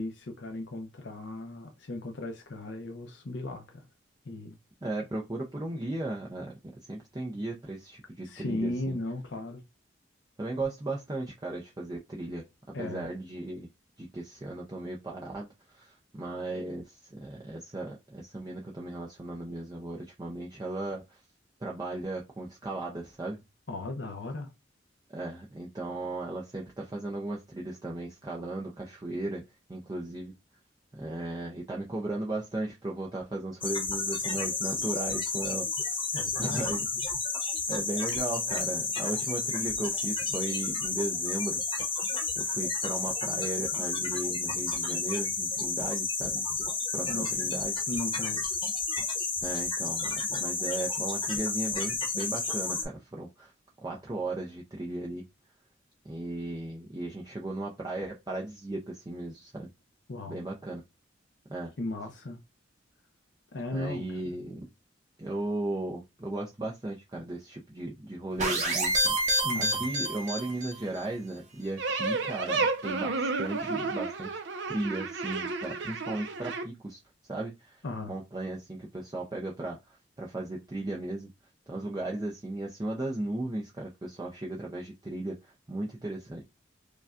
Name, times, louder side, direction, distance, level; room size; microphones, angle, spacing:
voice 1, 0.0-3.9 4.2-4.5 8.2-9.6 12.7-13.1 23.7-24.5 36.1-36.9 47.1-47.3 47.9-48.6 60.1-60.4 61.8-62.4 63.5-64.3 69.4-69.9 77.8-78.1, left 2 dB, 70° left, 0.7 m, -36 dB
voice 2, 4.8-9.0 10.4-12.4 12.8-13.7 14.0-21.2 21.6-23.4 25.1-29.4 29.7-30.3 31.0-36.1 36.4-36.9 37.7-41.9 42.4-46.5 46.9-47.7 49.4-53.5 53.8-55.3 56.0-59.7 60.3-60.8 61.5-61.7 63.7-64.7 65.2-69.0 69.3-74.4 74.7-77.0 77.3-81.3 81.7-86.4, right 2 dB, 20° right, 0.5 m, -36 dB
sound 1, 33.6-52.8, left 4 dB, 30° left, 1.0 m, -31 dB
sound 2, 68.4-70.8, right 1 dB, 40° right, 1.4 m, -28 dB
sound 3, 71.8-76.6, right 3 dB, 65° right, 0.6 m, -32 dB
5.1 x 2.3 x 2.4 m
head